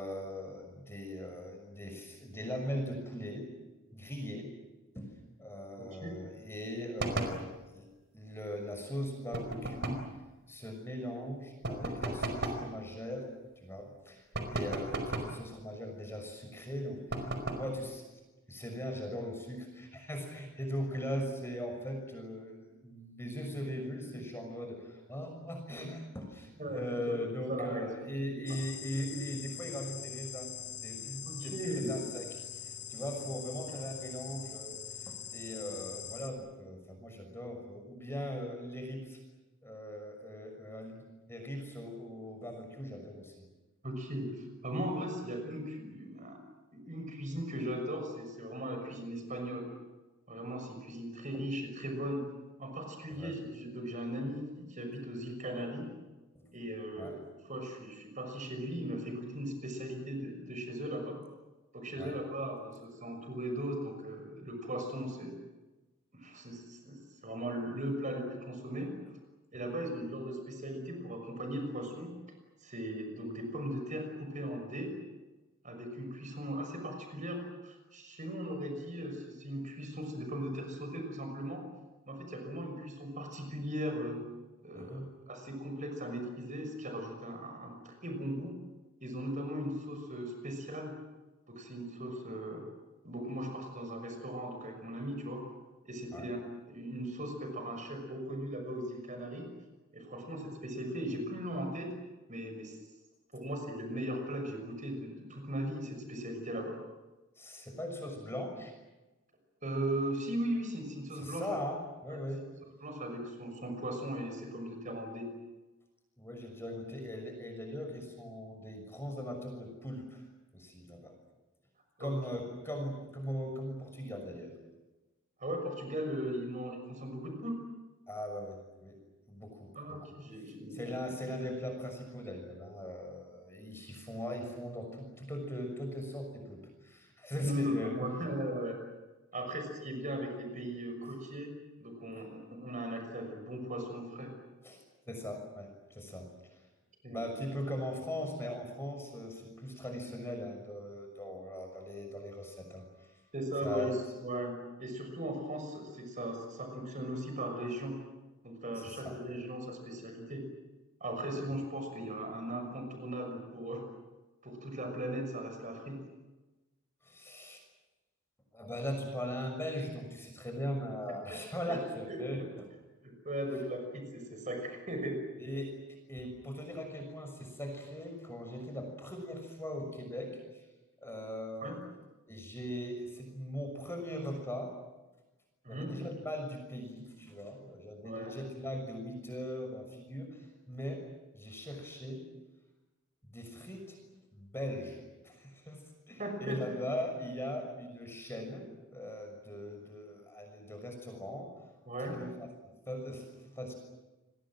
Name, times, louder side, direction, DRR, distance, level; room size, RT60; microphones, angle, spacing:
voice 1, 0.0-3.5 3.9-4.5 4.9-5.1 5.4-10.0 10.5-13.3 13.6-18.0 18.5-30.5 30.8-32.3 32.6-39.2 39.6-43.3 51.3-51.4 53.1-53.3 56.3-56.4 57.0-57.2 62.0-62.2 84.7-85.1 96.1-96.3 107.4-108.7 111.1-112.5 116.2-120.2 120.5-121.1 122.0-124.5 128.1-129.0 129.3-130.0 130.3-138.0 142.1-142.2 144.6-146.6 147.1-153.2 153.6-153.9 158.7-159.2 167.0-167.6 168.5-172.4 175.4-180.6 181.0-181.8 182.3-184.7 185.7-191.1 191.3-192.2 193.3-194.0 194.3-201.6 202.1-202.5 202.9-203.7, equal, 10° left, 3 dB, 6.3 m, -40 dB
voice 2, 5.8-6.2 26.6-27.1 27.5-28.0 31.3-32.0 33.7-33.8 43.8-46.4 46.7-49.7 50.3-52.2 52.6-55.9 56.5-57.2 57.5-61.2 61.7-65.3 66.1-68.9 69.5-72.1 72.6-74.9 75.6-81.6 82.1-84.2 84.6-85.0 85.3-88.5 89.0-90.9 91.5-92.7 93.0-95.4 95.8-96.4 96.7-99.5 99.9-101.9 102.3-102.8 103.3-106.8 109.6-111.4 112.1-112.2 112.8-115.3 122.0-122.1 125.4-127.6 129.7-130.8 137.4-138.8 139.3-141.5 141.8-144.3 147.0-147.2 153.3-157.9 158.4-160.4 161.0-163.8 164.4-166.0 171.7-171.8 172.1-172.2 173.0-175.2 181.6-181.8 185.6-185.9 188.0-188.3 196.2-196.6 201.9-202.2, equal, 35° right, 4 dB, 6.2 m, -38 dB
sound 1, 7.0-7.4 9.3-10.1 11.6-12.7 14.3-15.4 17.1-17.7, right 1 dB, 55° right, 4.9 m, -35 dB
sound 2, 28.5-36.3, left 9 dB, 55° left, 3.4 m, -43 dB
30.0 x 23.0 x 7.7 m, 1.1 s
head